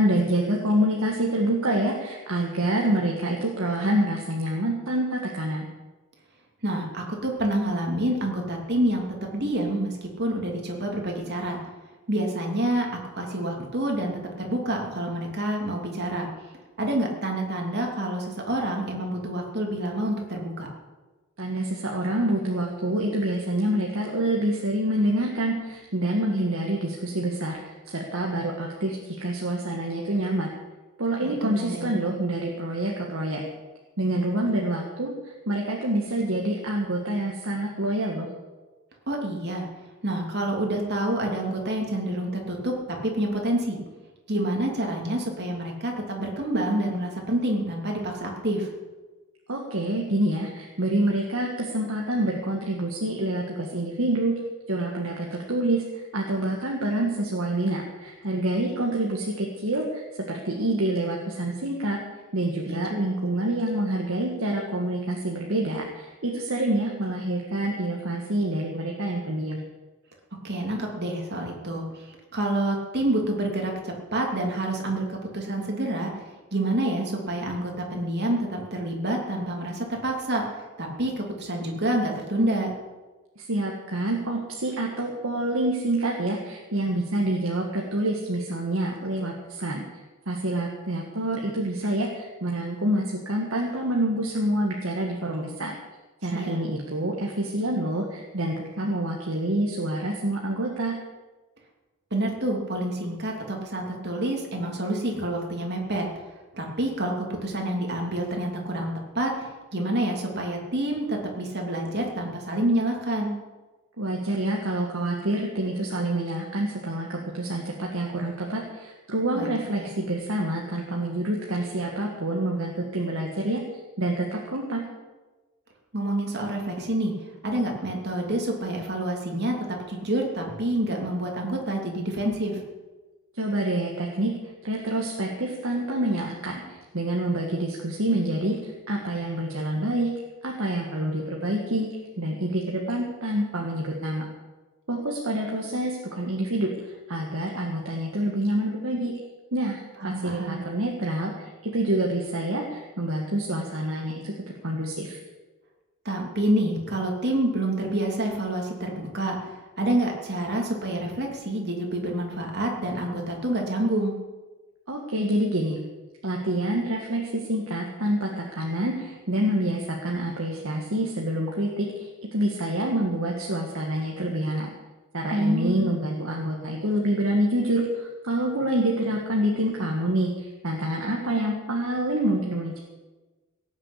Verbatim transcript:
Dan jaga komunikasi terbuka ya, agar mereka itu perlahan merasa nyaman tanpa tekanan. Nah, aku tuh pernah ngalamin anggota tim yang tetap diam meskipun udah dicoba berbagai cara. Biasanya aku kasih waktu dan tetap terbuka kalau mereka mau bicara. Ada nggak tanda-tanda kalau seseorang emang butuh waktu lebih lama untuk terbuka? Tanda seseorang butuh waktu itu biasanya mereka lebih sering mendengarkan dan menghindari diskusi besar, serta baru aktif jika suasananya itu nyaman. Pola ini Itu konsisten loh dari proyek ke proyek. Dengan ruang dan waktu, mereka itu bisa jadi anggota yang sangat loyal loh. Oh iya. Nah, kalau udah tahu ada anggota yang cenderung tertutup tapi punya potensi, gimana caranya supaya mereka tetap berkembang dan merasa penting tanpa dipaksa aktif? Oke, gini ya, beri mereka kesempatan berkontribusi lewat tugas individu, jurnal pendapat tertulis, atau bahkan peran sesuai minat. Hargai kontribusi kecil seperti ide lewat pesan singkat, dan juga lingkungan yang menghargai cara komunikasi berbeda, itu sering ya melahirkan inovasi dari mereka yang pendiam. Oke, nangkep deh soal itu. Kalau tim butuh bergerak cepat dan harus ambil keputusan segera, gimana ya supaya anggota pendiam tetap terlibat tanpa merasa terpaksa, tapi keputusan juga nggak tertunda? Siapkan opsi atau polling singkat ya yang bisa dijawab tertulis misalnya lewat pesan. Fasilitator itu bisa ya merangkum masukan tanpa menunggu semua bicara di forum besar. Cara Siap. ini itu efisien loh dan tetap mewakili suara semua anggota. Bener tuh, polling singkat atau pesan tertulis emang solusi kalau waktunya mepet. Tapi kalau keputusan yang diambil ternyata kurang tepat, gimana ya supaya tim tetap bisa belajar tanpa saling menyalahkan? Wajar ya kalau khawatir tim itu saling menyalahkan setelah keputusan cepat yang kurang tepat. Ruang Wajar. refleksi bersama tanpa menyudutkan siapapun membantu tim belajar ya dan tetap kompak. Ngomongin soal refleksi nih, ada nggak metode supaya evaluasinya tetap jujur tapi nggak membuat anggota jadi defensif? Coba deh teknik retrospektif tanpa menyalahkan dengan membagi diskusi menjadi apa yang berjalan baik, apa yang perlu diperbaiki, dan ide ke depan tanpa menyebut nama. Fokus pada proses bukan individu agar anggotanya itu lebih nyaman berbagi. Nah, Paham. fasilitator netral itu juga bisa ya membantu suasananya itu tetap kondusif. Tapi nih, kalau tim belum terbiasa evaluasi terbuka, ada nggak cara supaya refleksi jadi lebih bermanfaat dan anggota tuh nggak canggung? Oke, jadi gini, latihan refleksi singkat tanpa tekanan dan membiasakan apresiasi sebelum kritik itu bisa ya membuat suasananya itu lebih hangat. Cara ini Hmm. membantu anggota itu lebih berani jujur. Kalau mulai diterapkan di tim kamu nih, tantangan apa yang paling mungkin muncul?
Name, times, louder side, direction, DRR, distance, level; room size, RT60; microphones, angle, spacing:
voice 1, 0.0-5.7 21.4-30.5 31.0-33.4 34.0-35.1 35.5-38.3 49.5-54.3 54.7-55.8 56.1-60.0 60.3-62.0 62.3-69.6 83.4-89.8 90.3-95.8 96.2-101.0 114.0-123.6 124.0-124.8 133.4-134.3 134.6-140.1 140.4-141.9 142.2-144.3 144.9-149.1 149.5-154.3 154.6-155.2 164.9-165.8 166.2-174.7 175.1-182.8, right 1 dB, 70° right, 0 dB, 1.8 m, -27 dB
voice 2, 6.6-9.1 9.3-11.6 12.1-16.3 16.8-20.7 31.2-32.1 39.1-39.7 40.0-42.7 43.0-43.8 44.3-48.7 62.7-63.0 70.4-76.1 76.5-82.7 96.3-96.6 102.1-106.1 106.5-113.3 119.3-119.5 119.7-119.9 125.9-127.1 127.4-132.6 150.0-150.7 156.0-164.1 175.3-176.0, right 1 dB, 50° right, 1 dB, 3.0 m, -28 dB
17.5 x 7.4 x 8.5 m, 1.2 s
head